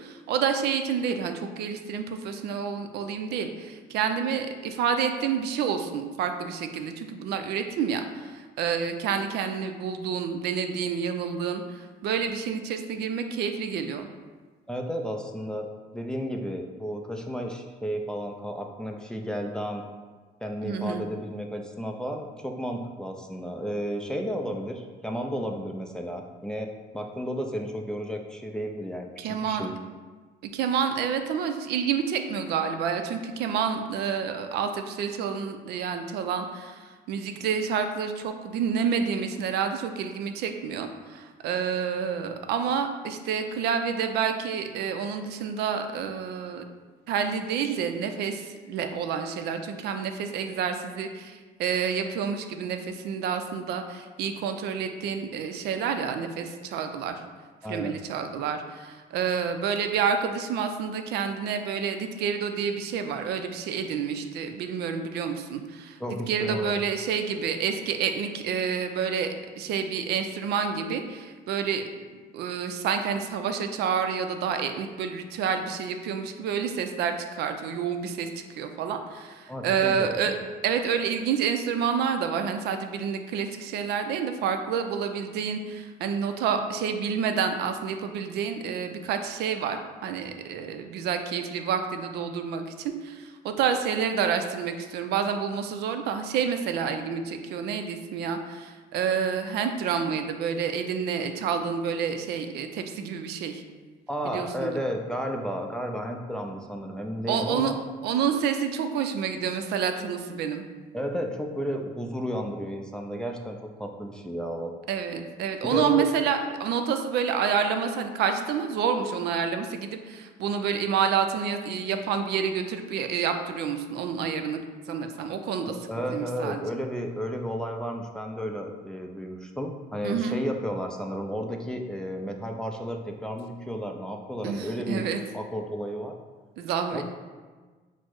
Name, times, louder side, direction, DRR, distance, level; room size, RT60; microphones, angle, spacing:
voice 1, 0.0-14.1 20.6-21.0 29.2-29.7 30.5-46.6 47.1-57.2 57.7-66.0 66.3-71.8 72.3-80.3 80.6-103.6 104.2-104.7 107.3-107.7 108.0-110.6 114.9-124.6 124.9-125.7 126.1-126.6 130.0-130.4 134.4-135.2 136.6-137.0, right 7 dB, 75° right, 7 dB, 0.4 m, -29 dB
voice 2, 14.7-19.8 20.4-29.7 57.6-58.0 66.0-66.8 79.5-80.4 104.1-107.8 110.9-114.7 115.6-116.1 125.6-135.1 135.3-136.1 136.9-137.0, equal, 5° left, 2 dB, 0.3 m, -33 dB
4.3 x 2.0 x 4.4 m, 1.4 s
cardioid pair, 110°, 17 cm